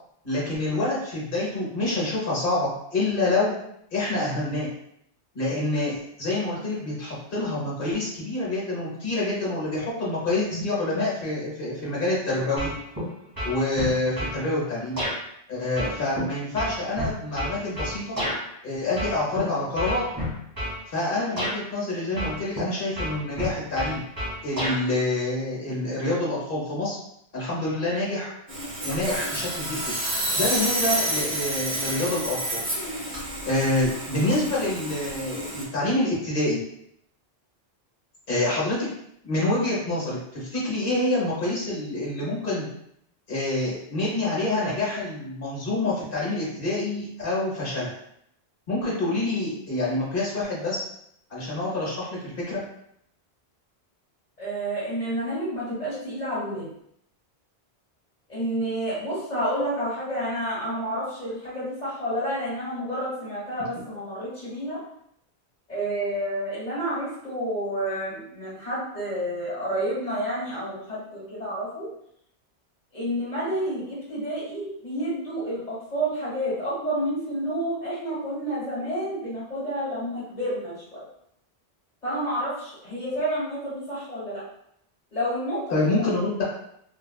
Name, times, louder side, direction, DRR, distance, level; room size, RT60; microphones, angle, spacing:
voice 1, 0.2-3.5 3.9-4.7 5.3-12.7 13.4-15.0 15.5-18.2 18.6-20.0 20.9-24.0 24.4-27.0 27.3-28.3 28.8-29.9 30.3-32.6 33.4-36.6 38.3-38.9 39.2-42.7 43.3-47.9 48.7-50.9 51.3-52.6 85.7-86.4, left 2 dB, 60° left, -5 dB, 1.2 m, -27 dB
sound 1, 12.6-13.1 13.4-14.4 15.0-15.2 15.8-18.4 19.0-19.4 19.8-20.8 21.4-21.6 22.2-22.7 23.0-24.8, equal, 20° right, 1.1 m, -30 dB
Sawing, 28.5-35.6, right 1 dB, 55° right, 1.1 m, -29 dB
voice 2, 54.4-56.7 58.3-64.8 65.7-71.9 72.9-81.0 82.0-84.4 85.1-85.9, right 1 dB, 45° left, -8 dB, 1.6 m, -29 dB
3.4 x 2.4 x 2.3 m, 0.73 s
omnidirectional pair, 1.1 m